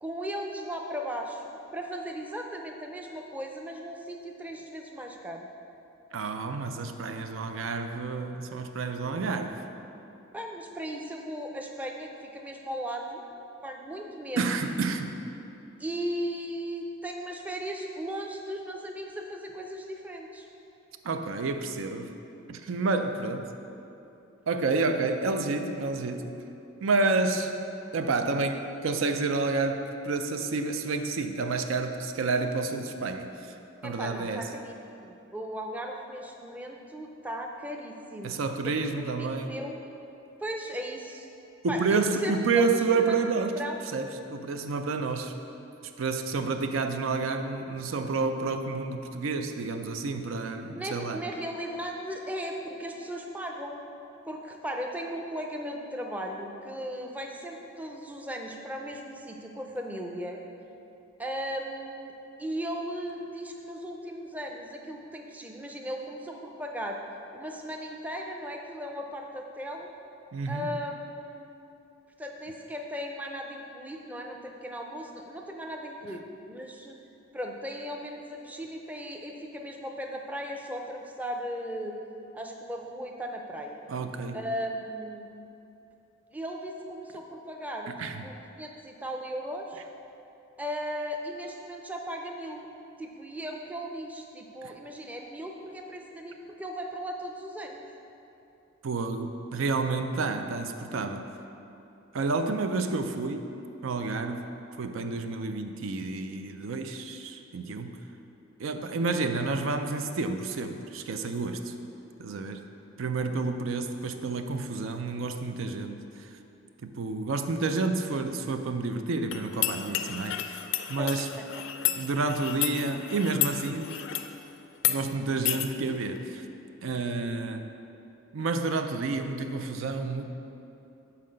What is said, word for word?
com eles lá para baixo para fazer exatamente a mesma coisa, mas num sítio três vezes mais caro. Oh, mas as praias do Algarve são as praias do Algarve. Ah, mas para isso eu vou a Espanha, que fica mesmo ao lado, pago muito menos e tenho umas férias longe dos meus amigos a fazer coisas diferentes. Ok, eu percebo. Mas pronto. Ok, ok, é legítimo, é legítimo. Mas, epá, também consegues ir ao Algarve por preço acessível, se bem que sim, está mais caro se calhar ir para o sul de Espanha. A verdade é essa. O Algarve neste momento está caríssimo. É só turismo também. Meu... Pois, é isso. O Pai, preço, o preço não é para nós, percebes? O preço não é para nós. Os preços que são praticados no Algarve não são para o, para o comum do português, digamos assim, para, na, sei lá. Na realidade é porque as pessoas pagam. Porque, repara, eu tenho um colega meu de trabalho que vai sempre todos os anos para o mesmo sítio com a família um, e ele diz que nos últimos anos aquilo que tem crescido, imagina, ele começou por pagar uma semana inteira, não é? Aquilo é um apart-hotel, uhum. um, portanto nem sequer tem mais nada incluído, não é? Não tem pequeno almoço, não, não tem mais nada incluído, mas pronto, tem ao menos a piscina e, tem, e fica mesmo ao pé da praia, só atravessar uh, acho que uma rua e está na praia. Ok. Um, ele disse que começou por pagar quinhentos e tal euros uh, e neste momento já paga mil. Tipo, e é o que ele diz, tipo, imagina, é mil porque é preço de amigo porque ele vai para lá todos os anos. Pô, realmente está, está insuportável. Olha, a última vez que eu fui ao Algarve foi para em dois mil e vinte e dois, vinte e um. Imagina, nós vamos em setembro sempre, esquecem agosto, estás a ver? Primeiro pelo preço, depois pela confusão, não gosto de muita gente. Tipo, gosto de muita gente se for, se for para me divertir e ver o Copa Amigos, não é? Mas durante o dia, e mesmo assim, gosto de muita gente que é ver. Uh, mas durante o dia, muita confusão,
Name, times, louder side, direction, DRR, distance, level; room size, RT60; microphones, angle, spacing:
voice 1, 0.0-5.5 10.3-13.2 13.6-14.6 15.8-20.5 33.8-34.7 35.0-38.4 38.6-38.7 39.2-39.8 40.4-41.3 41.7-43.2 43.5-43.8 50.7-53.8 54.3-60.4 61.2-62.1 62.4-67.0 67.3-69.9 70.5-71.5 72.2-77.0 77.3-81.9 82.3-83.8 84.3-85.3 86.3-89.8 90.6-92.7 93.0-97.8 121.0-121.5, equal, 10° right, 1 dB, 0.4 m, -37 dB
voice 2, 6.1-9.6 14.4-15.2 21.0-22.1 22.5-23.5 24.5-26.4 26.8-27.5 27.9-33.5 33.8-34.5 38.2-39.6 41.6-43.6 43.9-45.3 46.0-51.2 70.3-70.7 83.9-84.4 87.9-88.2 98.8-101.3 102.1-103.5 103.8-104.5 104.8-108.0 108.6-111.7 112.2-112.6 113.0-116.3 116.8-121.3 122.0-123.9 124.9-126.4 126.8-127.7 128.3-130.3, right 3 dB, 85° right, 7 dB, 0.4 m, -29 dB
sound 1, 119.3-124.3 124.8-125.0 125.5-125.7, left 12 dB, 70° left, 0.4 m, -31 dB
5.7 x 4.6 x 6.4 m, 2.8 s
head